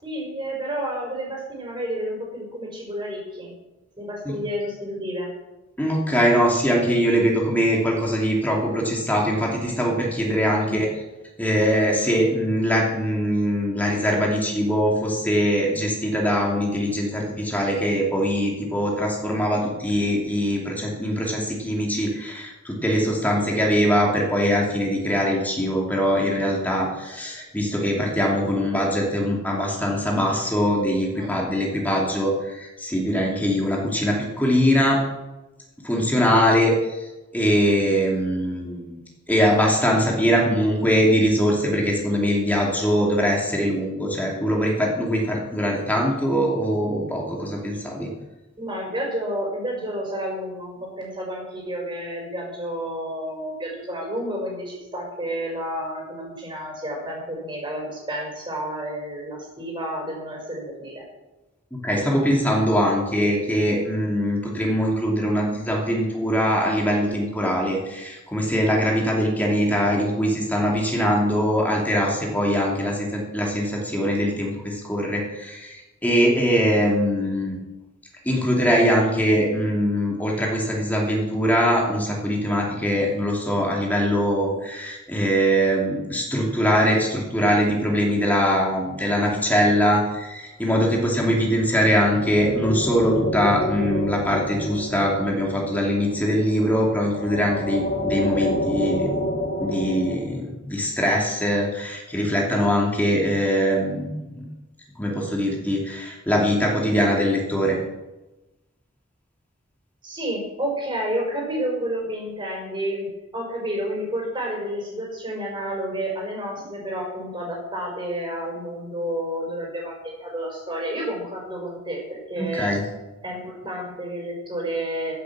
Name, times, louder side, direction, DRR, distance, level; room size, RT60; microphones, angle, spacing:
voice 1, 0.0-3.5 4.0-5.3 10.5-10.8 31.2-31.3 48.6-61.0 110.0-122.7 123.2-125.1, equal, 25° right, -2 dB, 5.4 m, -30 dB
voice 2, 5.8-10.9 11.4-35.0 35.8-36.7 37.3-39.0 39.3-48.1 61.7-77.6 78.2-99.2 99.6-104.5 105.0-107.8 122.4-122.8, equal, 10° left, -2 dB, 2.6 m, -22 dB
sound 1, 91.4-100.1, equal, 55° left, 2.6 m, -29 dB
15.5 x 8.3 x 6.2 m, 1.1 s
head